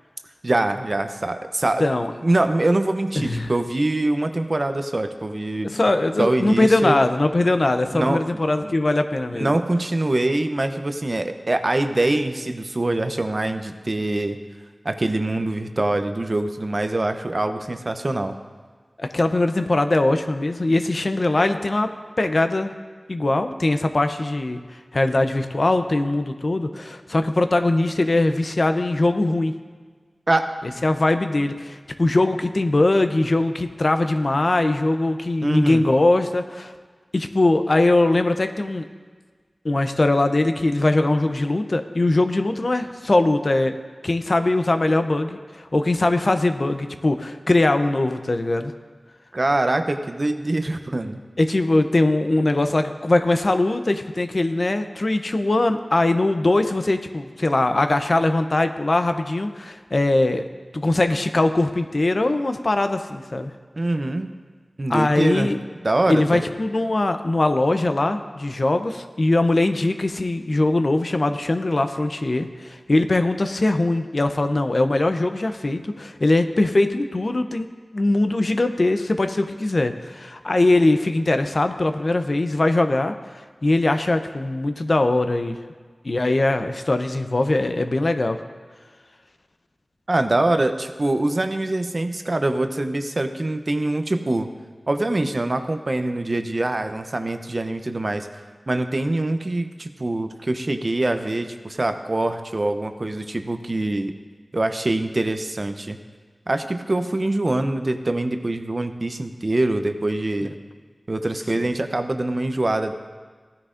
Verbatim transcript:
Já, já, sa, sa, Então, não, eu não vou mentir, tipo, eu vi uma temporada só, tipo, eu vi só, só o não perdeu início, nada, não perdeu nada. É só a primeira não, temporada que vale a pena não mesmo. continuei, mas, tipo assim, é, é a ideia em si do Sword Art Online de ter aquele mundo virtual ali do jogo e tudo mais, eu acho algo sensacional. Aquela primeira temporada é ótima mesmo. E esse Shangri-La, ele tem uma pegada igual. Tem essa parte de realidade virtual, tem o mundo todo. Só que o protagonista, ele é viciado em jogo ruim. Ah, Essa é a vibe dele. Tipo, jogo que tem bug, jogo que trava demais, jogo que ninguém uhum. gosta. E tipo, aí eu lembro até que tem um, uma história lá dele que ele vai jogar um jogo de luta. E o jogo de luta não é só luta, é quem sabe usar melhor bug. Ou quem sabe fazer bug, tipo, criar um novo, tá ligado? Caraca, que doideira, mano. É tipo, tem um, um negócio lá que vai começar a luta, e, tipo, tem aquele, né, três, dois, um, aí no dois, se você, tipo, sei lá, agachar, levantar e pular rapidinho, é, tu consegue esticar o corpo inteiro, ou umas paradas assim, sabe? Uhum. Doideira. Aí Da hora, ele vai, pô. tipo, numa, numa loja lá de jogos, e a mulher indica esse jogo novo chamado Shangri-La Frontier, e ele pergunta se é ruim, e ela fala, não, é o melhor jogo já feito, ele é perfeito em tudo, tem um mundo gigantesco, você pode ser o que quiser. Aí ele fica interessado pela primeira vez, vai jogar e ele acha tipo, muito da hora. E, e aí a história desenvolve, é, é bem legal. Ah, da hora. Tipo, os animes recentes, cara, eu vou te ser bem sincero que não tem nenhum, tipo... Obviamente, né, eu não acompanho ele no dia a dia, ah, lançamento de anime e tudo mais. Mas não tem nenhum que, tipo, que eu cheguei a ver, tipo, sei lá, corte ou alguma coisa do tipo que eu achei interessante. Acho que porque eu fui enjoando de- também depois de ver o One Piece inteiro, depois de outras coisas, a gente acaba dando uma enjoada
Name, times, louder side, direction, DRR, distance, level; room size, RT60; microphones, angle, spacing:
voice 1, 0.4-1.8 2.2-5.7 6.2-7.0 7.9-8.2 8.6-8.7 9.3-14.4 14.8-18.3 30.3-30.6 35.4-35.8 49.3-51.2 63.8-64.3 64.8-65.5 65.8-66.4 90.1-94.5 94.9-98.3 98.7-104.1 104.5-106.0 106.5-110.5 111.1-112.9, right 2 dB, 50° right, 7 dB, 0.7 m, -24 dB
voice 2, 1.8-2.1 3.2-3.5 5.6-9.5 19.0-21.9 22.2-22.7 23.1-24.6 24.9-29.5 30.8-36.7 37.1-38.9 39.6-43.8 44.0-48.7 51.4-60.4 60.7-63.5 64.9-65.6 66.1-77.7 77.9-83.1 83.6-85.6 86.0-88.4, left 2 dB, 60° left, 8 dB, 0.6 m, -21 dB
16.5 x 9.8 x 2.5 m, 1.5 s
wide cardioid pair, 45°, 0 cm